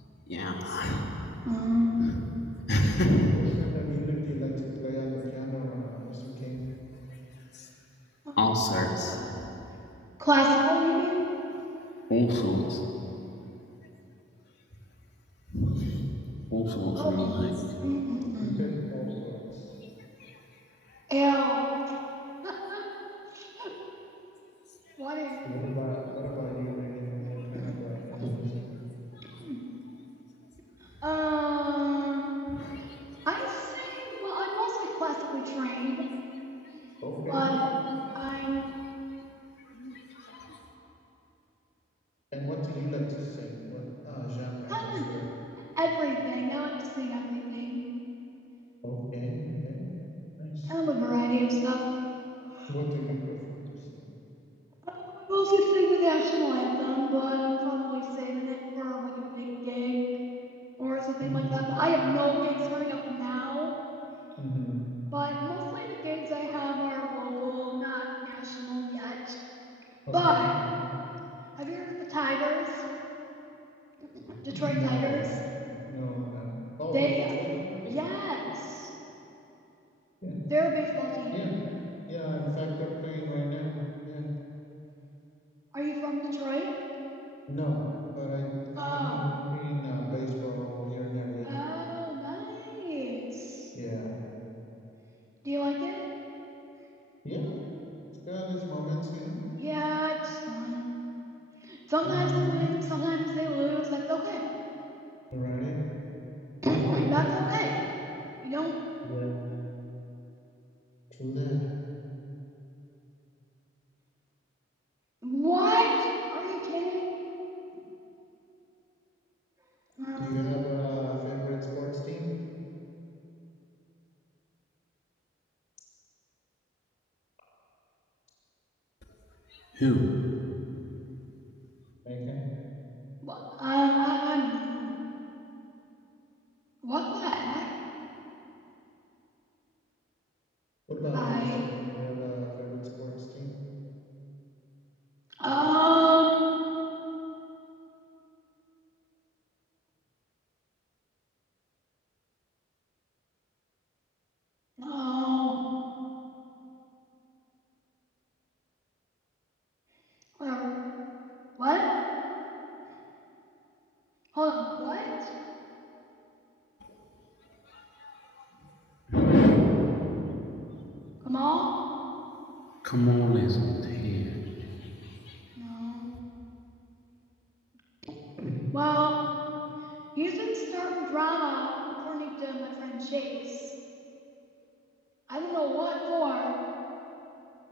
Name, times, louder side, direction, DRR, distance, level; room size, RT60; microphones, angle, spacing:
voice 1, 0.3-1.1 2.0-2.2 2.7-3.4 7.5-7.7 8.4-9.2 12.1-12.8 15.5-16.2 16.5-17.5 20.2-20.4 27.4-27.5 29.2-29.3 32.5-32.9 39.7-40.6 129.5-130.1 166.8-166.9 167.7-168.4 169.1-169.7 172.8-175.4, left 1 dB, 60° left, 1 dB, 3.4 m, -27 dB
voice 2, 1.4-2.0 8.2-8.4 8.9-9.3 10.2-11.2 16.9-18.7 21.1-21.6 21.9-22.0 22.4-22.8 23.3-23.7 25.0-25.4 27.2-27.3 27.5-27.7 28.2-28.3 29.4-29.6 31.0-32.3 32.8-32.9 33.2-36.0 36.7-36.8 37.3-37.7 38.1-38.7 44.7-45.1 45.8-47.8 50.7-51.8 52.5-52.7 54.8-60.0 60.8-63.7 65.1-69.4 70.1-70.5 71.6-72.8 74.1-75.2 76.9-77.3 77.8-78.9 80.5-81.4 85.7-86.7 88.8-89.2 91.4-93.7 95.4-96.1 99.6-100.8 101.6-104.4 106.6-107.8 108.4-108.7 115.2-117.0 120.0-120.3 133.2-134.9 136.8-137.7 141.1-141.6 145.4-146.4 154.8-155.6 160.4-160.7 161.6-161.9 164.3-165.3 171.2-171.7 175.6-176.1 178.4-179.1 180.2-183.6 185.3-186.6, right 1 dB, 15° right, -3 dB, 4.4 m, -29 dB
voice 3, 3.4-6.6 18.4-19.7 25.4-28.6 37.0-37.4 42.3-45.3 48.8-49.9 50.4-50.7 52.7-53.4 53.9-54.1 61.2-61.6 64.4-64.8 70.1-70.4 70.8-70.9 74.5-75.4 75.9-77.9 80.2-80.4 81.3-81.6 82.1-83.8 84.1-84.3 87.5-91.7 93.7-94.1 97.2-97.6 98.3-99.4 102.0-102.6 105.3-105.7 109.0-109.4 111.2-111.7 120.2-122.3 132.1-132.4 140.9-143.6, equal, 40° left, -1 dB, 7.0 m, -34 dB
25.0 x 24.5 x 8.6 m, 2.9 s
head